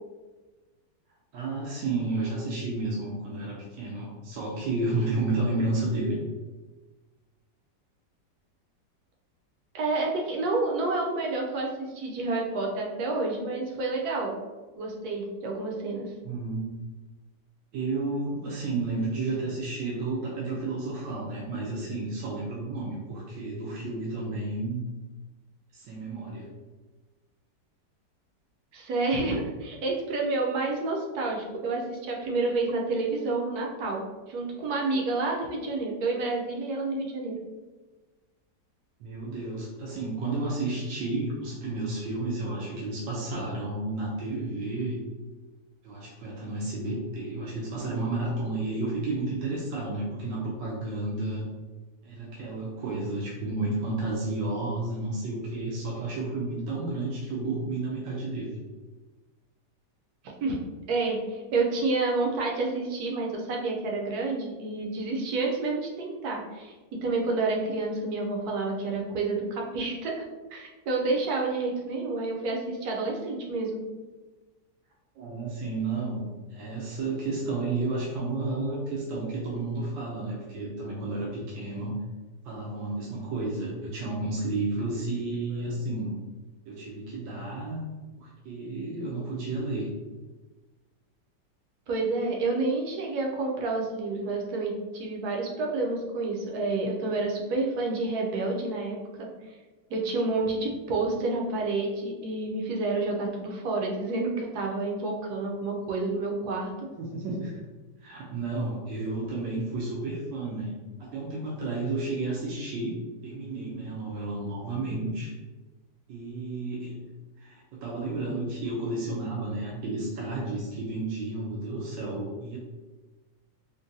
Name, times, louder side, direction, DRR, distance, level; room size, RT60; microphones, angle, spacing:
voice 1, 1.3-6.2 16.2-16.8 17.7-24.8 25.7-26.5 39.0-45.0 45.8-51.4 52.0-58.6 75.1-81.9 82.4-86.2 86.7-87.8 88.2-89.9 107.0-107.5 108.0-110.7 111.0-115.3 116.1-117.0 117.4-122.6, right 2 dB, 85° right, -5 dB, 1.3 m, -31 dB
voice 2, 9.7-14.4 14.8-16.1 28.7-34.0 34.3-37.4 60.4-60.6 60.9-66.7 67.0-70.2 70.5-73.8 91.9-99.3 99.9-106.7, right 3 dB, 70° right, -1 dB, 1.0 m, -29 dB
3.8 x 2.2 x 2.6 m, 1.2 s
omnidirectional pair, 1.9 m